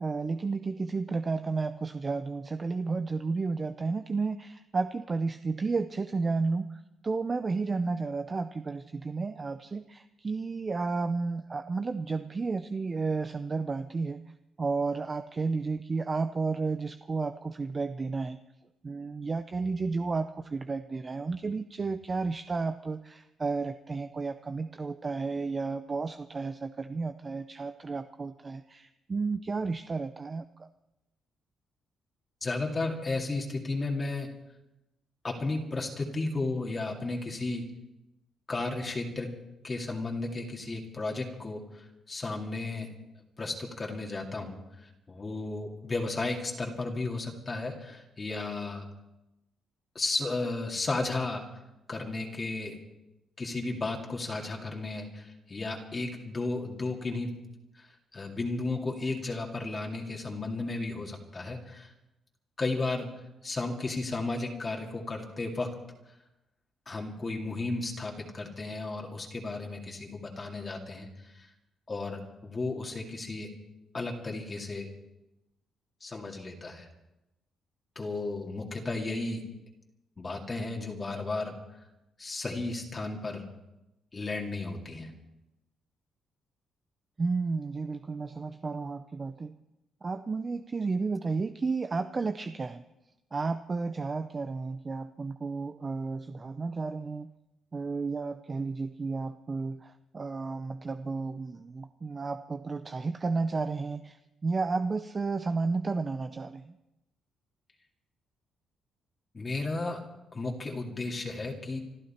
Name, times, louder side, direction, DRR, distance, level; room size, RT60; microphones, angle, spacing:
voice 1, 0.0-14.2 14.6-18.4 18.8-30.7 87.2-89.6 90.0-92.8 93.3-97.3 97.7-104.2 104.4-106.8, right 4 dB, 30° right, 9 dB, 0.6 m, -32 dB
voice 2, 32.4-34.3 35.2-37.7 38.5-39.3 39.6-42.9 43.4-48.9 49.9-51.5 51.9-52.8 53.4-57.3 57.8-57.9 58.1-61.9 62.6-63.1 63.4-65.7 66.9-71.5 71.9-73.5 73.9-74.9 76.0-76.9 78.0-79.4 80.2-81.5 82.2-83.4 84.1-85.1 109.3-110.0 110.3-111.8, left 3 dB, 30° left, 0 dB, 2.3 m, -34 dB
26.0 x 12.0 x 4.4 m, 0.94 s
cardioid pair, 90°, 0 cm